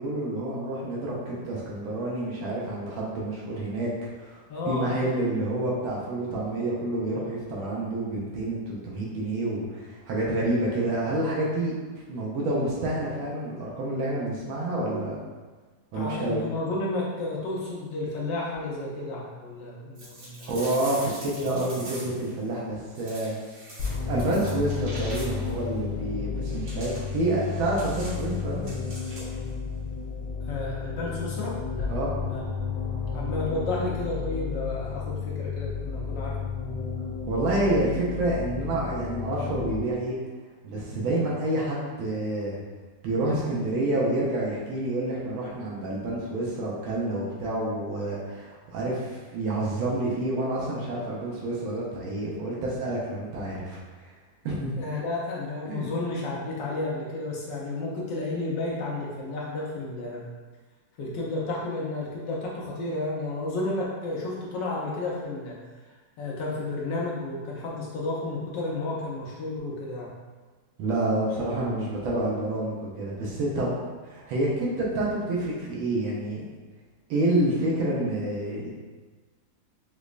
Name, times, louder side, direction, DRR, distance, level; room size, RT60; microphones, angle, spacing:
voice 1, 0.0-4.4 4.7-11.7 12.1-15.2 15.9-16.4 20.5-23.4 24.1-28.6 31.9-32.1 37.3-40.2 40.6-42.6 43.0-53.8 54.4-54.8 55.6-55.9 70.8-73.7 74.0-76.4 77.1-78.7, right 1 dB, 85° right, -5 dB, 1.5 m, -28 dB
voice 2, 4.5-5.2 15.9-20.6 30.4-31.9 32.2-32.5 33.1-36.4 54.8-60.3 61.0-65.6 65.8-65.9 66.2-70.1, left 2 dB, 70° left, -4 dB, 1.2 m, -32 dB
sound 1, 20.0-22.3 23.0-25.6 26.5-29.5, right 1 dB, 65° right, 1.7 m, -43 dB
sound 2, 23.8-39.8, left 5 dB, 85° left, 1.4 m, -32 dB
5.0 x 2.1 x 2.4 m, 1.4 s
omnidirectional pair, 2.2 m